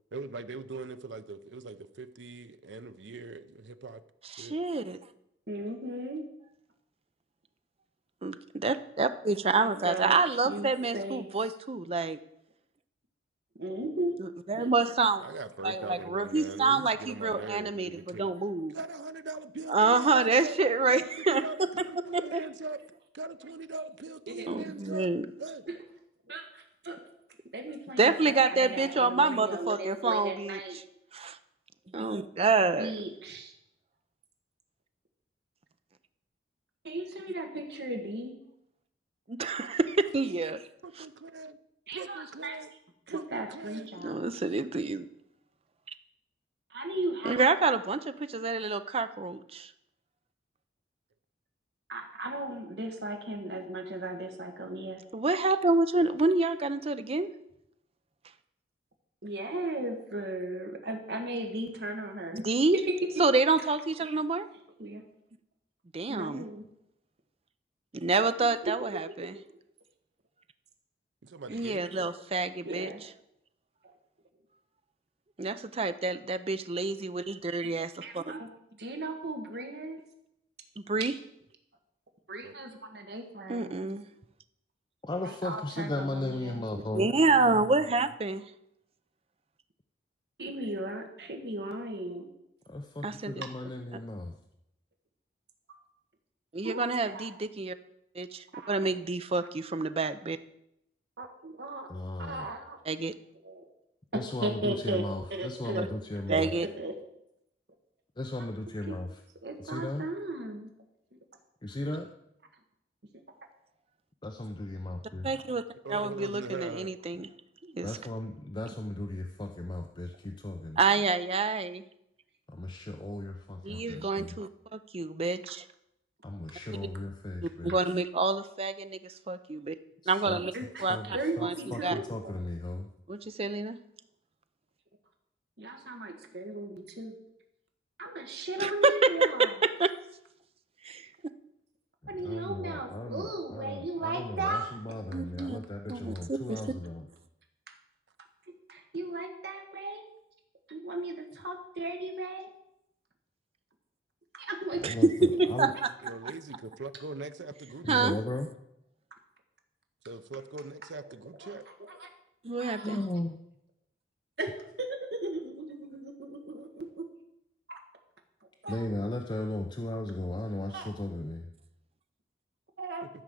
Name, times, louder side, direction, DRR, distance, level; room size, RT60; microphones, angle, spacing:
voice 1, 0.1-4.0 4.4-4.6 15.2-18.3 18.7-20.6 20.9-21.6 21.9-22.8 23.1-25.1 25.4-25.6 39.6-39.7 40.2-40.4 40.8-41.6 41.9-42.7 43.1-43.9 71.2-72.1 82.4-82.5 111.8-112.1 115.8-116.9 156.0-158.1 160.0-161.6 173.0-173.1, right 3 dB, 80° right, 13 dB, 0.6 m, -41 dB
voice 2, 4.4-5.0 8.2-12.2 14.2-15.3 15.6-18.7 19.7-21.7 22.1-22.4 24.5-25.2 28.0-30.6 31.1-31.4 31.9-33.0 39.3-40.6 41.0-41.1 44.0-45.0 47.2-49.7 55.1-57.3 62.3-62.8 63.2-64.5 65.9-66.4 67.9-69.4 71.5-72.9 75.4-78.4 80.9-81.1 83.5-84.1 86.8-88.5 93.0-93.4 96.5-97.7 98.2-100.4 102.9-103.1 105.8-105.9 106.3-106.7 115.2-115.6 115.9-117.3 117.6-118.0 120.8-121.8 123.6-125.6 127.4-129.8 130.1-130.5 130.8-131.0 131.4-131.5 131.8-131.9 133.1-133.8 138.6-139.9 140.8-141.1 145.1-145.6 145.9-146.6 154.8-155.9 157.9-158.2 162.5-163.0, right 3 dB, 30° right, 12 dB, 0.5 m, -28 dB
voice 3, 5.5-6.2 9.6-10.2 10.4-11.3 13.6-14.2 14.6-14.7 26.3-27.0 27.5-30.8 32.8-33.5 36.8-38.3 41.9-42.6 43.1-44.2 46.7-47.4 51.9-55.0 59.2-62.4 62.7-63.1 64.8-65.0 66.1-66.6 68.6-68.7 69.1-69.2 71.5-71.6 72.6-73.0 73.8-73.9 78.0-78.5 78.8-80.0 82.3-83.9 85.2-86.7 90.4-92.3 95.7-95.8 96.6-97.4 98.5-98.9 101.2-101.9 102.2-102.8 103.4-103.6 104.1-105.0 105.3-105.9 106.3-106.9 108.4-108.5 108.9-109.0 109.4-110.7 130.5-132.0 135.6-137.2 138.0-139.5 142.1-144.7 147.7-147.8 148.7-150.0 150.7-152.4 154.3-154.9 161.9-162.1 162.6-163.0 164.4-166.8 167.7-167.8 168.6-168.8 170.7-170.9 172.8-173.0, right 2 dB, 60° right, 4 dB, 1.4 m, -36 dB
voice 4, 85.0-87.1 92.7-94.4 101.9-102.5 104.1-106.5 108.2-109.2 109.6-110.1 111.6-112.1 114.2-115.3 117.8-120.8 122.5-124.4 126.2-127.8 130.0-130.4 130.9-132.9 142.2-147.1 154.7-155.7 157.8-158.5 162.8-163.4 168.7-171.5, left 1 dB, 25° left, 4 dB, 0.6 m, -36 dB
13.5 x 5.1 x 7.6 m, 0.80 s
head